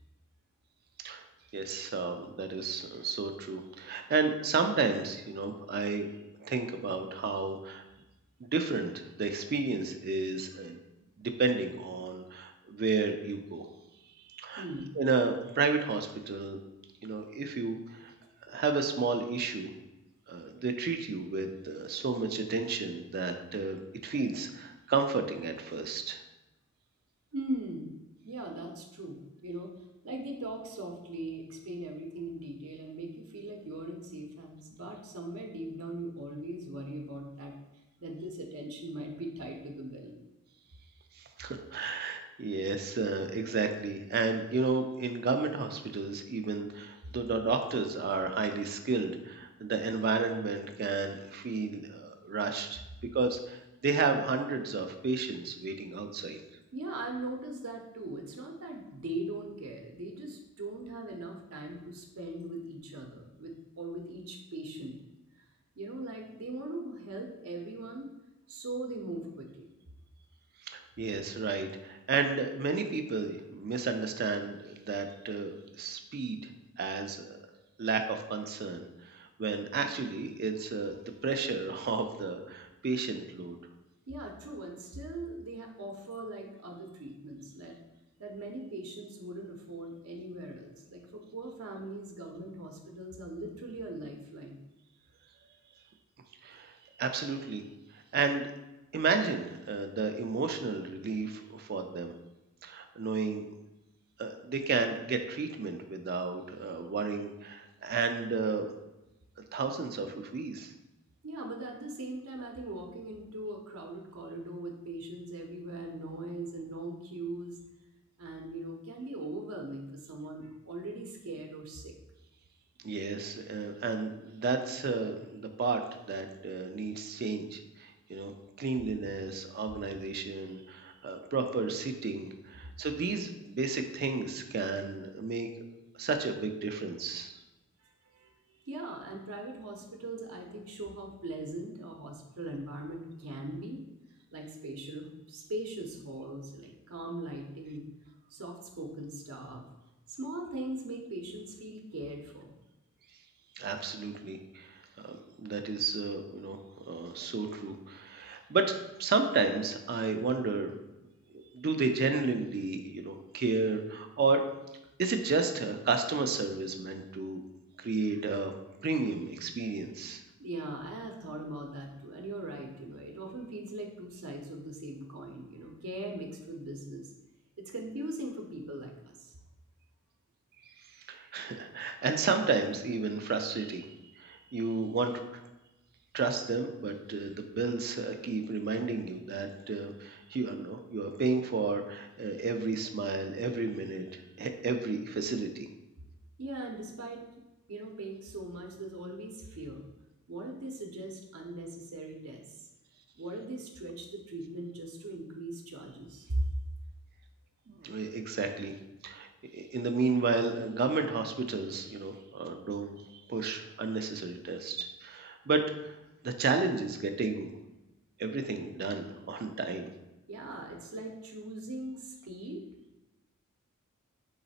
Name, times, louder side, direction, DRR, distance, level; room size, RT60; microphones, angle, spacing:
voice 1, 1.5-6.1 6.4-7.8 8.4-10.8 11.2-13.7 14.3-14.6 15.0-16.6 17.0-18.1 18.5-19.7 20.3-26.2 41.2-52.8 53.1-56.4 70.6-76.5 76.8-77.4 77.8-81.0 81.2-83.6 96.4-97.6 98.1-98.5 98.9-102.1 102.6-103.4 104.2-108.7 109.5-110.7 122.8-128.3 128.6-135.5 136.0-137.4 153.6-156.6 156.9-158.7 159.0-160.7 161.3-164.4 165.0-167.4 167.8-168.5 168.8-170.2 181.1-185.2 186.1-195.7 207.7-208.7 209.0-216.0 216.2-217.5 218.2-219.9, right 4 dB, 45° right, 7 dB, 0.4 m, -32 dB
voice 2, 14.6-14.9 27.3-27.9 28.2-29.7 30.0-37.5 38.0-40.1 56.7-65.0 65.8-68.1 68.5-69.7 84.1-87.8 88.2-94.6 111.2-117.6 118.2-121.9 137.8-138.3 138.7-143.8 144.3-147.9 148.3-149.6 150.1-152.6 161.4-161.5 170.4-177.1 177.6-179.3 196.4-197.3 197.7-199.9 200.3-202.7 203.1-206.5 220.3-222.7, right 1 dB, 80° right, 2 dB, 0.7 m, -40 dB
4.0 x 3.2 x 4.1 m, 0.96 s
head